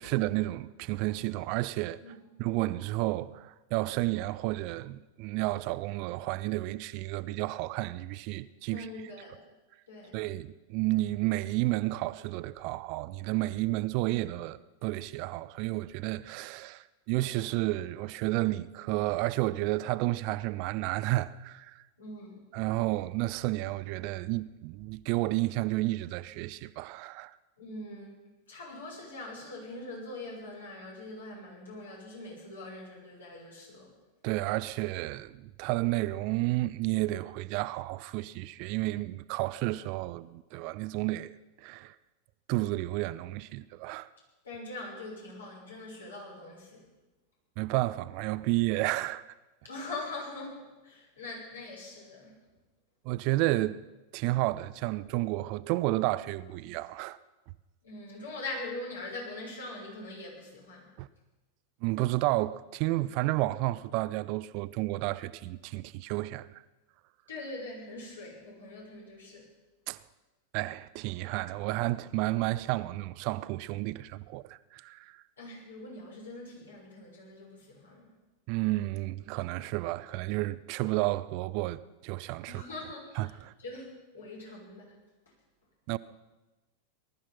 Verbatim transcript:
是的那种评分系统，而且如果你之后要升研或者嗯要找工作的话，你得维持一个比较好看的 G P T 对对 G P A，对对，所以你每一门考试都得考好，你的每一门作业都都得写好。所以我觉得，尤其是我学的理科，而且我觉得它东西还是蛮难的。嗯。然后那四年，我觉得一给我的印象就一直在学习吧。嗯，差不多是这样，是的，平时的作业分啊，然后这些都还蛮重要，就是每次都要认真对待就是了。对，而且它的内容你也得回家好好复习学，因为考试的时候，对吧？你总得肚子里有点东西，对吧？但是这样就挺好，你真的学到了东西。没办法嘛，要毕业。那那也是的。我觉得挺好的，像中国和中国的大学又不一样。嗯，中国大学如果你要是在国内上了，你可能也不喜欢。嗯，不知道，听反正网上说大家都说中国大学挺挺挺休闲的，对对对，很水，我朋友他们就是。哎，挺遗憾的，我还蛮蛮向往那种上铺兄弟的生活的。哎，如果你要是真的体验，你可能真的就不喜欢了。嗯，可能是吧，可能就是吃不到萝卜就想吃萝卜。就围城吧。那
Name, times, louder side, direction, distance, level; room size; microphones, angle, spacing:
voice 1, 0.0-2.0 2.4-8.9 10.1-21.8 22.5-27.3 34.2-41.3 41.6-41.9 42.5-44.1 47.6-49.2 53.0-53.8 54.1-57.2 61.0-61.1 61.8-66.6 69.9-70.0 70.5-75.2 78.5-82.6 83.2-83.5 85.9-86.0, right 18 dB, 45° right, 0.5 m, -31 dB
voice 2, 8.7-9.4 9.9-10.2 22.0-22.4 27.6-28.2 28.5-33.9 44.4-46.9 49.6-52.4 57.8-60.9 67.3-69.5 75.4-78.1 82.5-84.9, left 2 dB, 70° left, 6.1 m, -42 dB
19.5 x 13.0 x 5.8 m
figure-of-eight pair, 90°, 0 cm